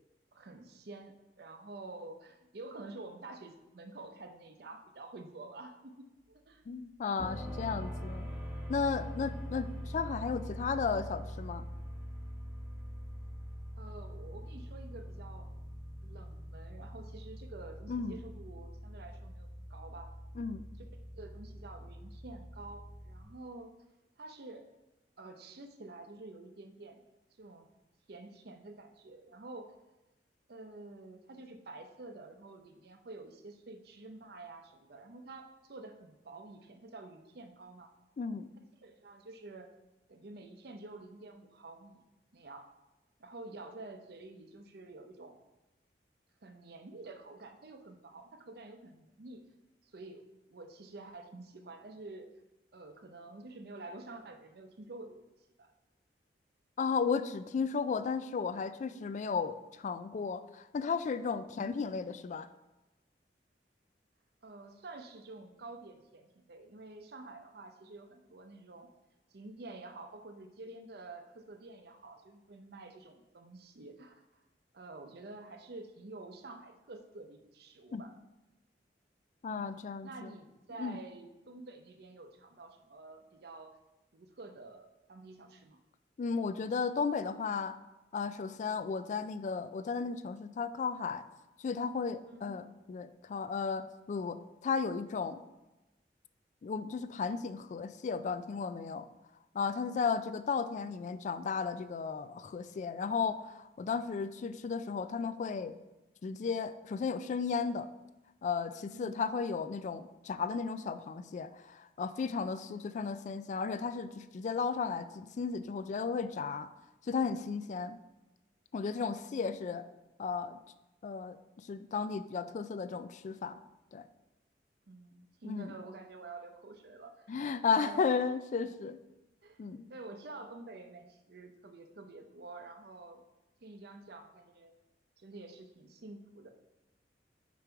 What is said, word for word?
很鲜，然后也有可能是我们大学门口开的那一家比较会做吧。啊，是这样子。那那那上海还有其他的小吃吗？呃，我跟你说一个比较冷门，然后其实这个东西接受嗯度相对来说没有那么高吧，嗯就是这个东西叫云片糕，然后它是呃吃起来就是有一点点这种甜甜的感觉，然后呃它就是白色的，然后里面会有一些碎芝麻呀什么的，然后它做的很薄一片，它叫云片糕嘛，它嗯基本上就是感觉每一片只有零点五毫米那样。然后咬在嘴里就是有一种很黏腻的口感，它又很薄，它口感又很黏腻，所以我其实还挺喜欢，但是呃，可能就是没有来过上海的人没有听说过这个东西吧。啊，我只听说过，但是我还确实没有尝过。那它是这种甜品类的，是吧？呃，算是这种糕点甜品类，因为上海的话，其实有很多那种景点也好，包括是街边的特色店也好，就是会卖这种东西。呃，我觉得还是挺有上海特色的一种食物吧。啊，这样子。那你在嗯。东北那边有尝到什么比较独特的当地小吃吗？嗯，我觉得东北的话，啊、首先我在那个我在的那个城市，它靠海，所以它会呃，嗯不对，靠呃不不不，它有一种，我们就是盘锦河蟹，我不知道你听过没有？啊、它是在这个稻田里面长大的这个河蟹，然后我当时去吃的时候，他们会直接首先有生腌的，呃，其次它会有那种炸的那种小螃蟹。呃，非常的酥脆，非常的鲜香，而且它是就是直接捞上来，清清洗之后直接会炸，所以它很新鲜。我觉得这种蟹是呃呃是当地比较特色的这种吃法，对，嗯，听着我嗯，感觉我要流口水了。啊，呃，是是，嗯对，我知道东北美食特别特别多，然后听你这样讲，我感觉真的也是挺幸福的。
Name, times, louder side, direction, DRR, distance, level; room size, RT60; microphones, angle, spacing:
voice 1, 0.3-6.6 13.8-15.5 16.0-20.1 21.1-23.7 24.2-24.7 25.2-27.0 27.4-27.7 28.1-29.7 30.5-37.9 38.8-39.7 40.1-42.0 42.3-42.7 43.2-45.4 46.4-49.4 49.8-50.2 50.5-52.3 52.7-55.2 55.6-55.7 61.4-61.7 64.4-68.9 69.3-74.4 74.7-78.1 79.5-79.7 80.0-83.7 84.1-85.8 92.3-92.6 108.9-109.2 112.7-113.0 124.9-127.3 127.8-128.1 129.4-129.6 129.9-133.2 133.6-134.7 135.2-136.5, right 2 dB, 65° right, 6 dB, 0.6 m, -49 dB
voice 2, 6.7-8.3 8.7-11.6 17.9-18.2 20.4-20.7 38.2-38.5 56.8-62.5 77.9-78.0 79.4-80.3 80.8-81.0 86.2-87.8 88.1-91.2 91.6-95.4 96.6-99.1 99.5-105.7 106.2-107.9 108.4-116.7 117.1-118.0 118.7-119.8 120.2-120.6 121.0-123.6 123.9-124.0 125.4-125.7 127.3-129.0 129.6-129.8, left 5 dB, 45° left, 13 dB, 0.3 m, -34 dB
sound 1, 7.2-23.2, equal, 15° right, 1.3 m, -43 dB
5.2 x 4.6 x 4.5 m, 1.0 s
head